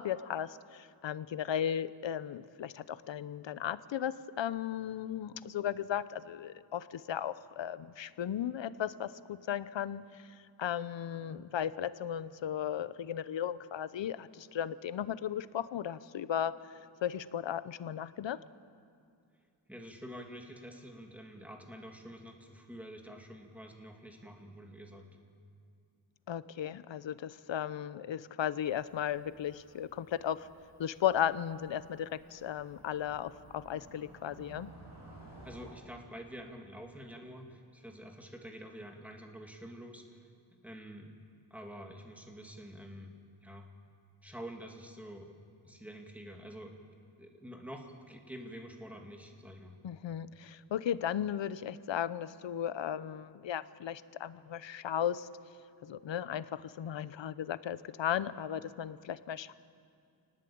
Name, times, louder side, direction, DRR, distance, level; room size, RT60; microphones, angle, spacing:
voice 1, 0.0-16.7 17.0-18.4 26.3-30.5 30.8-34.7 49.8-55.3 55.8-59.5, left 9 dB, 70° left, 15 dB, 0.8 m, -36 dB
voice 2, 19.7-25.1 35.4-40.3 40.6-41.1 41.5-43.1 43.4-43.7 44.2-45.4 45.6-46.8 47.2-49.8, equal, 5° right, 2 dB, 2.3 m, -47 dB
Cricket / Motor vehicle (road), 28.6-35.7, right 1 dB, 35° right, 6.2 m, -56 dB
27.0 x 19.0 x 8.6 m, 2.4 s
wide cardioid pair, 150°, 46 cm